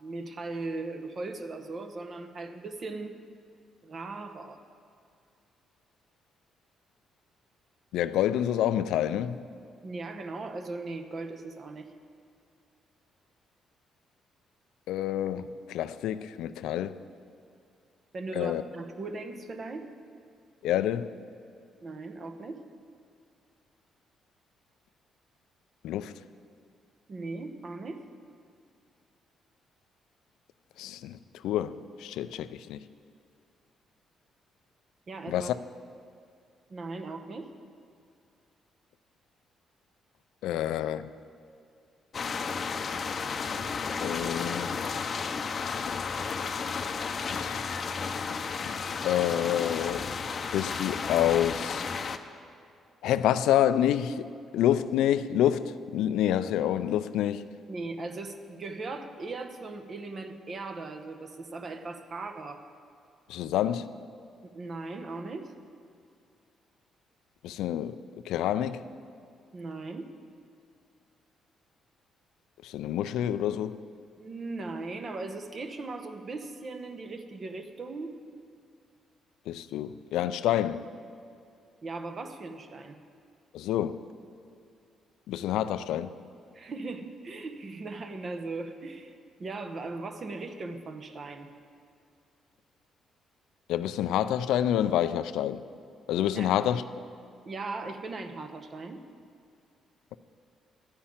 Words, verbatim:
Metall, Holz oder so, sondern halt ein bisschen rarer. Ja, Gold und so ist auch Metall, ne? Ja, genau. Also nee, Gold ist es auch nicht. Äh, Plastik, Metall, Wenn du so an äh, die Natur denkst vielleicht? Erde, Nein, auch nicht. Luft. Nee, auch nicht. Das ist Natur. Shit, check ich nicht. Ja, also Wasser, nein, auch nicht. äh, äh, bist du aus. Hä, Wasser nicht, Luft nicht, Luft? Nee, hast du ja auch Luft nicht. Nee, also es gehört eher zum Element Erde, also das ist aber etwas rarer. Bist du Sand? Nein, auch nicht. Bist du Keramik? Nein. Bist du eine Muschel oder so? Nein, aber also es geht schon mal so ein bisschen in die richtige Richtung. Bist du. Ja, ein Stein. Ja, aber was für ein Stein? Ach so. Bist du ein harter Stein? Nein, also, ja, wa- was für eine Richtung von Stein? Ja, bist du ein harter Stein oder ein weicher Stein? Also bist du ein harter Stein? Ja, ich bin ein harter Stein.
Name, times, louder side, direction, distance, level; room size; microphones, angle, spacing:
voice 1, 0.0-3.2 3.8-4.6 9.8-11.9 18.1-19.9 21.8-22.6 27.1-28.0 35.1-35.6 36.7-37.5 57.7-62.6 64.4-65.5 69.5-70.1 74.2-78.1 81.8-83.0 86.5-91.5 96.3-96.6 97.4-99.0, right 3 dB, 45° right, 0.9 m, -38 dB
voice 2, 7.9-9.4 14.9-16.9 18.4-18.6 20.6-21.1 25.8-26.1 30.8-31.2 31.4-32.8 35.3-35.5 40.4-41.1 44.0-44.8 47.3-47.7 48.7-48.8 49.0-50.2 50.5-51.9 53.0-57.4 63.3-63.9 67.4-68.0 68.3-68.8 72.6-73.8 79.5-80.8 83.5-84.0 85.3-86.1 93.7-95.6 96.1-96.8, left 11 dB, 90° left, 0.3 m, -28 dB
sound 1, 42.1-52.2, left 5 dB, 45° left, 0.6 m, -33 dB
11.5 x 5.7 x 8.7 m
cardioid pair, 90°, 0 cm